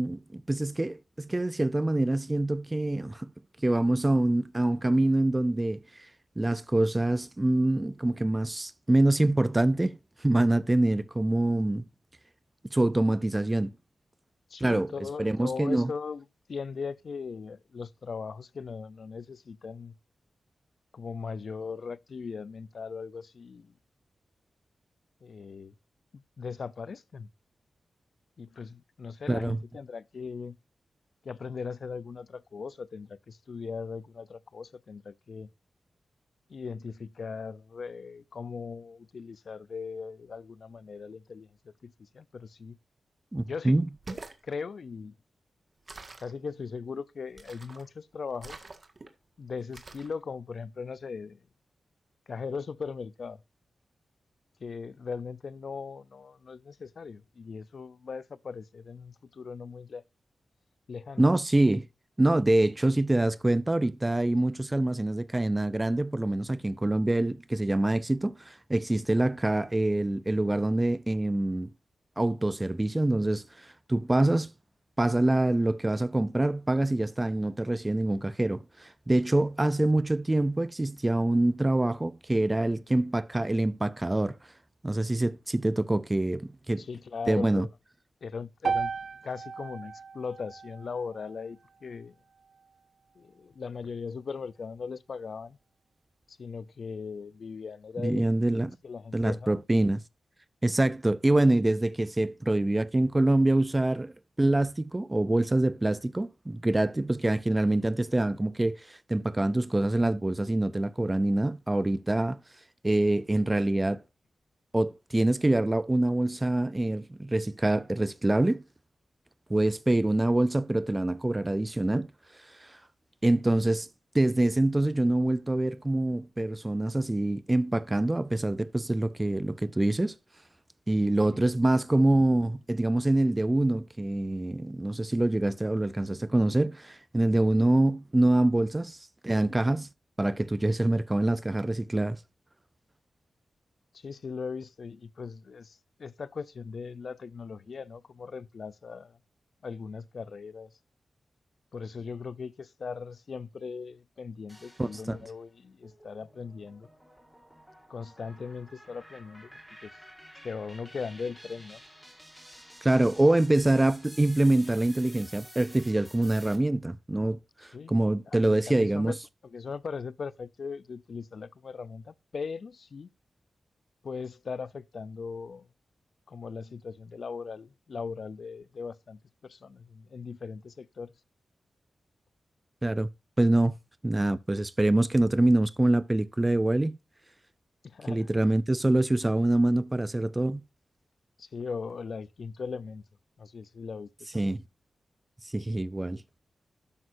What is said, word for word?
Pues es que, es que de cierta manera siento que, que vamos a un, a un camino en donde las cosas mm, como que más, menos importante van a tener como su automatización. Sí, Claro, todo, esperemos que todo no. eso tiende a que los trabajos que no, no necesitan como mayor actividad mental o algo así eh, desaparezcan. Y pues, no sé, la Claro. gente tendrá que, que aprender a hacer alguna otra cosa, tendrá que estudiar alguna otra cosa, tendrá que identificar eh, cómo utilizar de alguna manera la inteligencia artificial. Pero sí, yo sí Ujú. creo y casi que estoy seguro que hay muchos trabajos de ese estilo, como por ejemplo, no sé, cajero de supermercado, que realmente no, no, no es necesario y eso va a desaparecer en un futuro no muy le- lejano. No, sí. No, de hecho, si te das cuenta, ahorita hay muchos almacenes de cadena grande, por lo menos aquí en Colombia, el que se llama Éxito. Existe la, ca- el, el lugar donde em, autoservicio, entonces tú pasas, pasas la- lo que vas a comprar, pagas y ya está, y no te recibe ningún cajero. De hecho, hace mucho tiempo existía un trabajo que era el que empaca, el empacador. No sé si, se- si te tocó que, que Sí, te, bueno. claro, era, un- era un- casi como una explotación laboral ahí porque eh, la mayoría de supermercados no les pagaban, sino que vivían era de las Vivían de la, propinas que la de gente las dejaba. propinas. Exacto. Y bueno, y desde que se prohibió aquí en Colombia usar plástico o bolsas de plástico gratis, pues que generalmente antes te daban como que te empacaban tus cosas en las bolsas y no te la cobran ni nada. Ahorita eh, en realidad o tienes que llevarla una bolsa eh, recicla- reciclable, puedes pedir una bolsa, pero te la van a cobrar adicional. Entonces, desde ese entonces yo no he vuelto a ver como personas así empacando, a pesar de pues de lo que, lo que tú dices. Y lo otro es más como, eh, digamos, en el de uno, que no sé si lo llegaste o lo alcanzaste a conocer. En el de uno no dan bolsas, te dan cajas para que tú lleves el mercado en las cajas recicladas. Sí, sí, lo he visto y, y pues es esta cuestión de la tecnología, ¿no? Cómo reemplaza algunas carreras. Por eso yo creo que hay que estar siempre pendiente de qué es lo Constante. nuevo y estar aprendiendo, constantemente estar aprendiendo, porque pues se va uno quedando del tren, ¿no? Claro, o empezar a pl- implementar la inteligencia artificial como una herramienta, ¿no? Sí, Como te a lo mí, a decía, mí eso me, digamos. a mí eso me parece perfecto de, de utilizarla como herramienta, pero sí puede estar afectando como la situación de laboral, laboral de, de bastantes personas en, en diferentes sectores. Claro, pues no, nada, pues esperemos que no terminemos como en la película de Wall-E, que literalmente solo se usaba una mano para hacer todo. Sí, o, o la del quinto elemento, no sé si la viste también. Sí, sí, igual.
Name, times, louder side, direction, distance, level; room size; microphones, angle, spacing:
voice 1, 0.0-3.3 3.6-5.8 6.4-11.8 12.7-13.7 14.6-14.9 15.2-15.9 29.3-29.6 43.3-43.9 61.2-61.9 62.2-71.7 72.2-74.5 75.0-84.4 84.8-86.8 87.3-87.7 98.0-98.8 99.1-100.0 100.6-104.1 104.4-112.4 112.8-114.0 114.7-118.6 119.5-122.1 122.6-122.8 123.2-123.9 124.1-130.2 130.9-139.0 139.2-139.9 140.2-142.2 154.8-155.2 162.8-169.1 182.8-183.1 183.4-183.7 184.0-187.0 188.1-190.6 194.3-194.6 195.4-196.2, right 1 dB, 15° right, 0.5 m, -25 dB
voice 2, 14.5-19.9 20.9-23.7 25.2-25.7 26.1-27.3 28.4-30.6 31.2-35.5 36.5-42.8 43.5-43.8 44.4-45.2 46.2-48.6 49.4-51.4 52.3-53.4 54.6-60.0 60.9-61.3 86.8-87.7 88.2-88.9 89.2-92.2 93.2-95.6 96.3-98.2 98.5-99.6 131.3-131.6 143.9-149.2 149.6-150.7 151.7-156.9 157.9-159.5 159.8-159.9 160.4-161.8 167.7-167.9 168.3-169.2 169.4-173.1 174.0-175.7 176.3-181.1 187.8-188.3 191.4-193.0 193.4-194.4, left 5 dB, 60° left, 0.6 m, -39 dB
sound 1, 43.9-44.4 45.9-46.3 47.4-47.9 48.4-49.1 49.7-50.1, right 3 dB, 40° right, 1.7 m, -44 dB
sound 2, 88.6-92.8, right 5 dB, 65° right, 0.7 m, -36 dB
sound 3, 154.5-155.3 155.8-166.5, equal, ahead, 4.1 m, -51 dB
12.5 x 9.4 x 2.6 m
wide cardioid pair, 115°, 0 cm